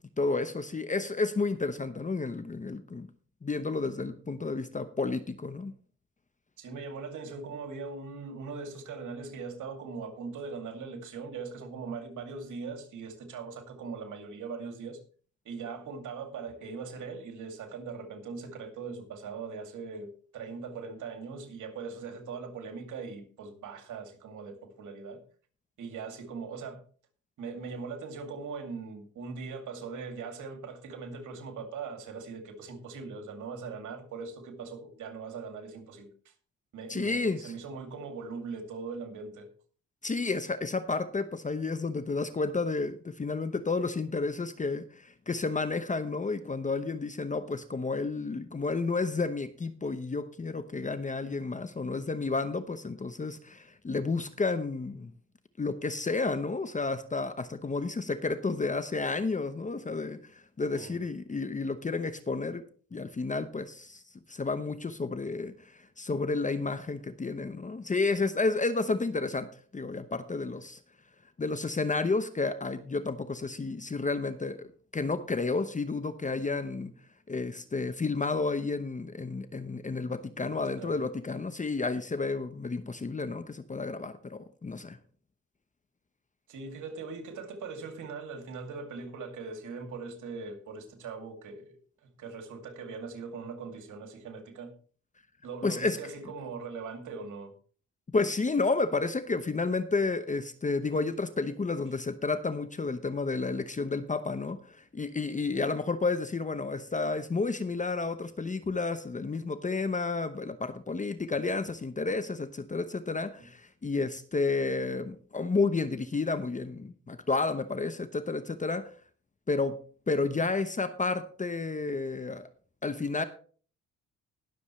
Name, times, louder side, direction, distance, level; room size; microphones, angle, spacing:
voice 1, 0.2-3.1 3.4-5.7 36.9-37.5 40.0-55.1 55.6-64.0 64.3-70.8 71.4-74.7 74.9-76.9 77.3-85.0 95.6-96.0 98.1-118.9 119.5-119.8 120.1-122.5 122.8-123.2, left 3 dB, 25° left, 0.9 m, -31 dB
voice 2, 6.6-15.0 15.4-25.2 25.8-26.8 27.4-36.3 36.7-39.5 60.7-61.0 80.4-81.0 86.5-91.8 92.2-94.8 95.4-97.5 113.4-113.5, right 4 dB, 75° right, 2.6 m, -40 dB
20.0 x 7.0 x 3.2 m
cardioid pair, 80°, 30 cm